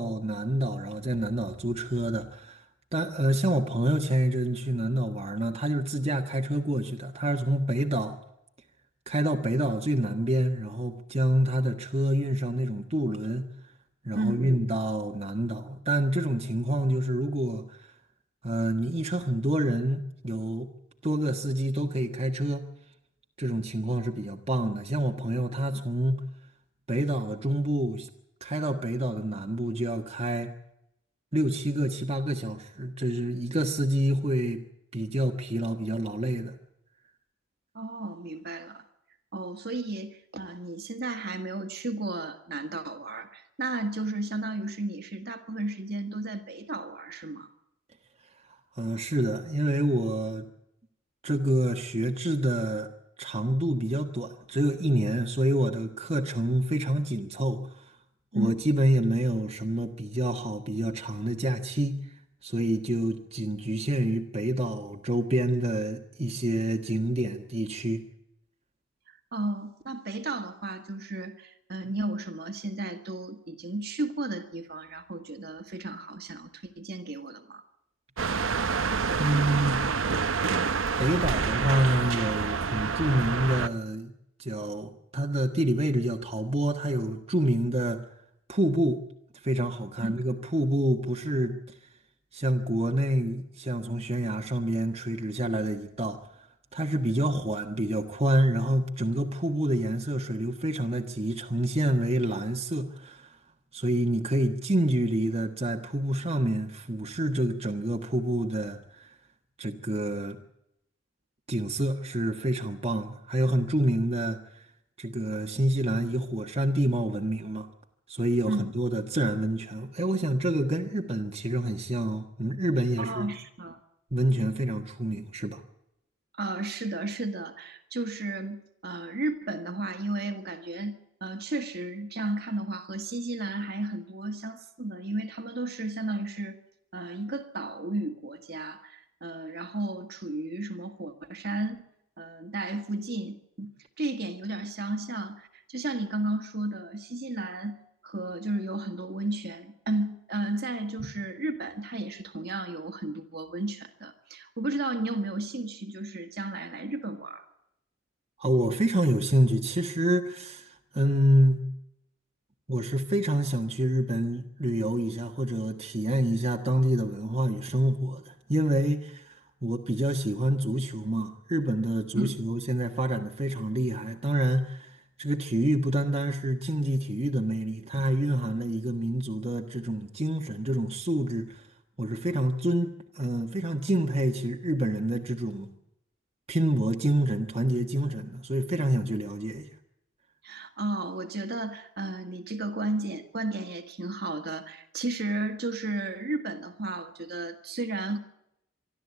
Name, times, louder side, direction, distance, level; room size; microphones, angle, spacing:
voice 1, 0.0-2.6 2.9-8.2 9.1-13.5 14.0-17.9 18.4-20.7 21.0-22.7 23.4-26.2 26.9-28.1 28.4-30.5 31.3-34.6 34.9-36.5 48.8-50.5 51.2-52.9 53.2-57.9 58.3-62.0 62.4-68.0 79.2-79.8 81.0-84.1 84.4-88.0 88.5-89.0 89.4-91.6 92.3-96.3 96.7-103.3 103.7-109.1 109.6-110.4 111.5-114.4 115.0-117.7 118.1-123.3 124.1-125.6 158.4-161.6 162.7-181.7 182.0-185.7 186.5-189.7, right 1 dB, 30° right, 1.5 m, -27 dB
voice 2, 14.1-14.6 37.8-38.9 39.3-47.5 58.3-58.6 69.3-77.6 90.0-90.2 118.5-118.7 123.0-123.8 126.3-136.6 136.9-141.8 142.2-157.5 172.2-172.4 190.4-198.2, right 2 dB, 55° right, 1.7 m, -33 dB
sound 1, 78.2-83.7, right 5 dB, 90° right, 0.9 m, -28 dB
24.5 x 12.5 x 8.3 m
head